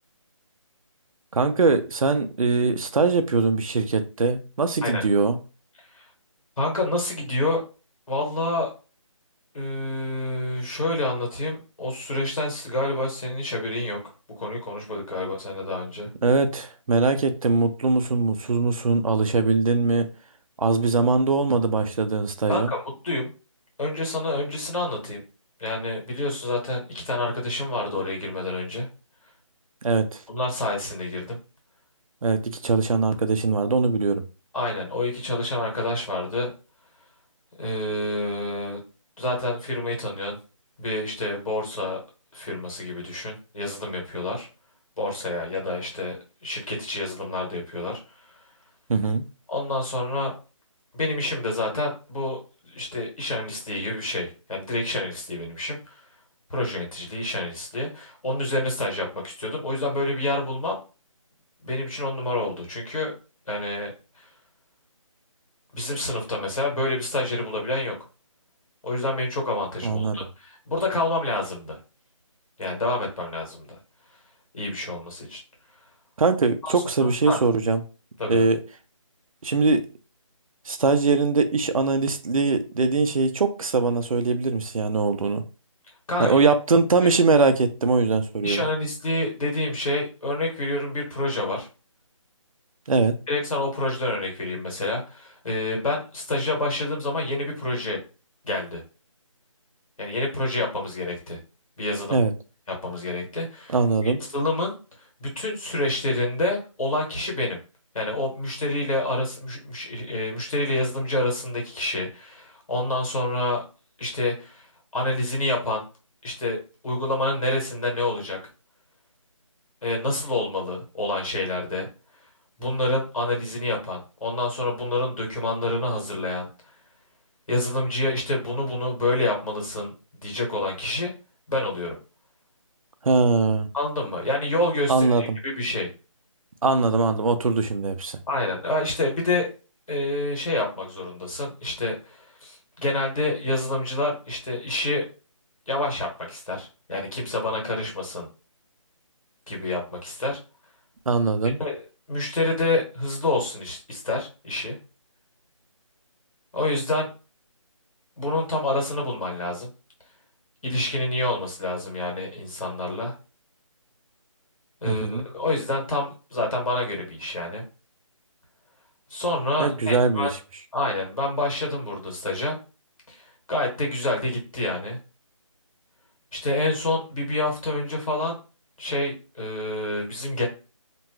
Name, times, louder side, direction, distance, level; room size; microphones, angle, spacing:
voice 1, 1.3-5.4 16.2-20.1 20.6-22.7 29.8-30.2 32.2-34.2 48.9-49.2 69.8-70.3 76.2-77.8 78.3-78.6 79.4-79.9 80.7-85.4 86.2-88.6 92.9-93.1 102.1-102.3 103.7-104.2 133.0-133.7 134.9-135.4 136.6-138.2 151.1-151.6 164.9-165.2 169.6-170.3, right 3 dB, 85° right, 0.6 m, -22 dB
voice 2, 6.6-7.6 8.1-8.7 9.5-16.1 22.5-23.3 23.8-25.2 25.6-28.9 30.3-31.4 34.5-36.5 37.6-38.8 39.2-40.4 40.8-42.0 42.3-44.5 45.0-48.0 49.5-50.3 50.9-52.4 52.7-56.0 56.5-60.8 61.6-63.1 63.5-64.3 65.7-67.9 68.8-71.8 72.6-73.8 74.5-75.4 76.6-77.4 78.2-78.5 86.1-86.4 88.4-91.7 93.3-98.0 98.4-98.8 100.0-101.4 101.8-102.2 102.7-103.7 104.0-104.7 105.2-107.6 107.9-113.6 114.0-114.7 114.9-115.8 116.2-118.4 119.8-121.9 122.6-126.5 127.5-131.1 131.5-131.9 133.7-135.9 138.3-139.5 139.9-145.0 145.7-148.3 149.5-150.4 151.6-154.8 156.5-157.1 158.2-159.7 160.6-163.1 164.8-167.6 169.1-170.3 170.7-172.6 173.1-175.0 176.3-178.4 178.8-180.5, left 2 dB, 85° left, 1.6 m, -28 dB
2.9 x 2.2 x 2.9 m
figure-of-eight pair, 165°, 17 cm